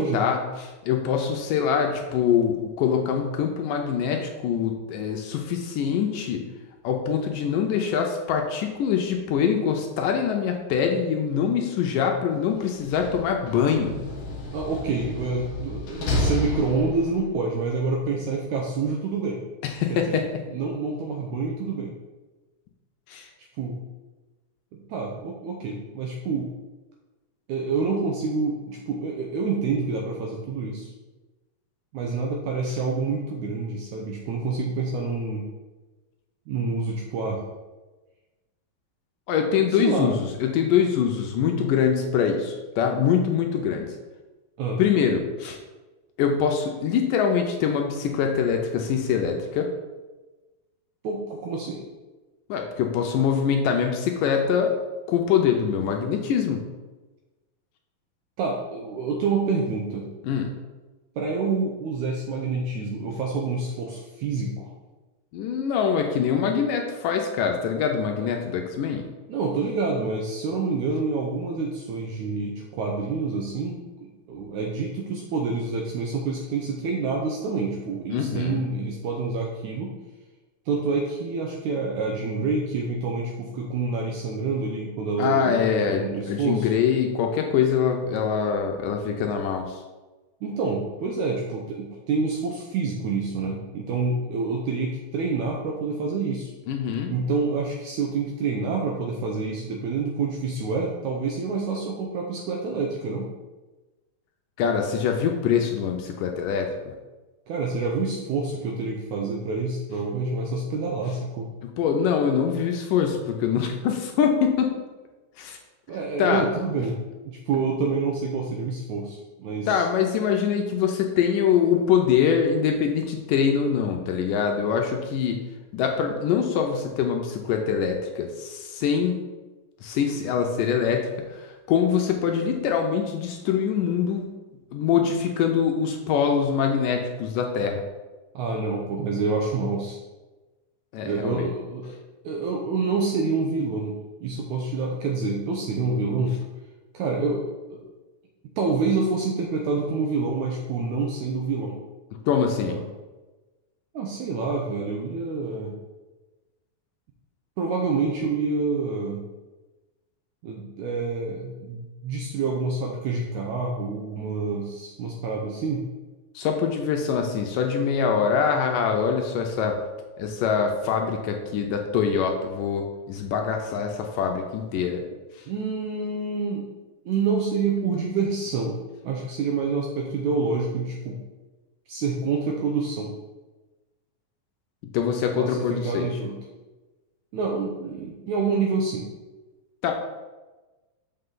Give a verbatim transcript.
eu posso, sei lá, tipo, colocar um campo magnético é, suficiente ao ponto de não deixar as partículas de poeira encostarem na minha pele e eu não me sujar para eu não precisar tomar banho. Ah, ok. Ser micro-ondas não pode, mas agora pensar em ficar sujo, tudo bem. não, não tomar banho, tudo bem. Tipo, tá, ok. Mas, tipo, eu não consigo, tipo, eu entendo que dá pra fazer tudo isso. Mas nada parece algo muito grande, sabe? Tipo, eu não consigo pensar num, num uso, tipo, ah, Olha, eu tenho sei dois lá. usos, eu tenho dois usos muito grandes para isso, tá? Muito, muito grandes. Ah, Primeiro, eu posso literalmente ter uma bicicleta elétrica sem ser elétrica, pô, como assim? ué, porque eu posso movimentar minha bicicleta com o poder do meu magnetismo. Tá, eu eu tenho uma pergunta. Hum. Para eu usar esse magnetismo, eu faço algum esforço físico? Não, é que nem o Magneto faz, cara, tá ligado? O Magneto do X-Men? Não, eu tô ligado, mas se eu não me engano, em algumas edições de, de quadrinhos, assim, é dito que os poderes dos X-Men são coisas que têm que ser treinadas também. Tipo, eles têm, Uhum. eles podem usar aquilo. Tanto é que acho que é é a Jean Grey que eventualmente tipo, fica com o nariz sangrando ali quando ela Ah, usa no, no é. A Jean esforço. Grey, qualquer coisa ela, ela, ela fica na mouse. Então, pois é, tipo, te- tem um esforço físico nisso, né? Então eu, eu teria que treinar para poder fazer isso. Uhum. Então eu acho que se eu tenho que treinar para poder fazer isso, dependendo do quão difícil é, talvez seja mais fácil eu comprar bicicleta elétrica, não? Cara, você já viu o preço de uma bicicleta elétrica? Cara, você já viu o esforço que eu teria que fazer para isso? Provavelmente é mais fácil pedalar, sacou? Pô, não, eu não vi o esforço, porque eu nunca fui. É, é, não, tudo Tá, bem. Tipo, eu também não sei qual seria o esforço, tá, mas. mas imagina aí que você tem o, o poder, independente de treino ou não, tá ligado? Eu acho que dá pra não só você ter uma bicicleta elétrica sem, sem se- ela ser elétrica, como você pode literalmente destruir o mundo modificando os polos magnéticos da Terra. Ah, não, pô, mas eu acho mouse. É, Eu, realmente. eu, eu, eu não seria um vilão. Isso eu posso te dar. Quer dizer, eu seria um vilão? Cara, eu. Talvez eu fosse interpretado como vilão, mas, tipo, não sendo vilão. Como assim? Ah, ah, sei lá, velho. Eu ia. Provavelmente eu ia. é, destruir algumas fábricas de carro, umas, umas paradas assim. Só por diversão assim, só de meia hora. Ah, olha só essa, essa fábrica aqui da Toyota. Vou esbagaçar essa fábrica inteira. Hum, não seria por diversão. Acho que seria mais um aspecto ideológico, de, tipo, ser contra a produção. Então você é Pacificar em contraproducente. tudo. Não, em algum nível sim. Tá.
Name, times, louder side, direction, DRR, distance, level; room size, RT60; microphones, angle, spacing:
voice 1, 0.0-6.4 6.8-14.0 19.6-20.4 23.1-23.3 39.3-43.9 44.8-45.6 46.2-49.7 52.5-54.7 55.1-56.6 60.2-60.5 65.3-69.1 78.1-78.6 85.2-89.8 96.7-97.1 104.6-106.9 111.6-114.8 115.4-115.6 116.2-116.4 119.7-125.4 125.7-129.2 129.8-134.2 134.7-137.8 140.9-141.5 152.3-152.8 166.4-169.8 170.2-175.0 175.4-175.5 184.9-186.1 189.8-189.9, left 7 dB, 80° left, 3 dB, 2.1 m, -24 dB
Slam, 12.6-17.3, left 1 dB, 65° left, 1.3 m, -31 dB
voice 2, 14.5-19.4 19.9-20.2 20.5-21.9 23.6-23.8 24.7-26.5 27.5-30.9 31.9-35.5 36.5-37.4 39.8-40.1 44.6-44.8 51.0-51.9 58.4-60.1 61.1-64.7 68.2-68.3 69.3-79.9 80.7-86.7 90.4-96.5 97.1-103.3 107.5-111.5 115.9-117.0 117.3-119.8 138.3-140.0 141.0-141.9 142.2-143.9 144.2-146.3 146.9-147.8 148.6-151.8 152.7-152.8 153.9-155.7 157.6-159.2 160.4-165.9 175.5-176.7 177.0-181.2 181.9-183.1 185.3-186.4 187.3-189.1, right 4 dB, 75° right, -1 dB, 1.8 m, -27 dB
6.7 x 5.7 x 3.8 m, 1.2 s
omnidirectional pair, 4.1 m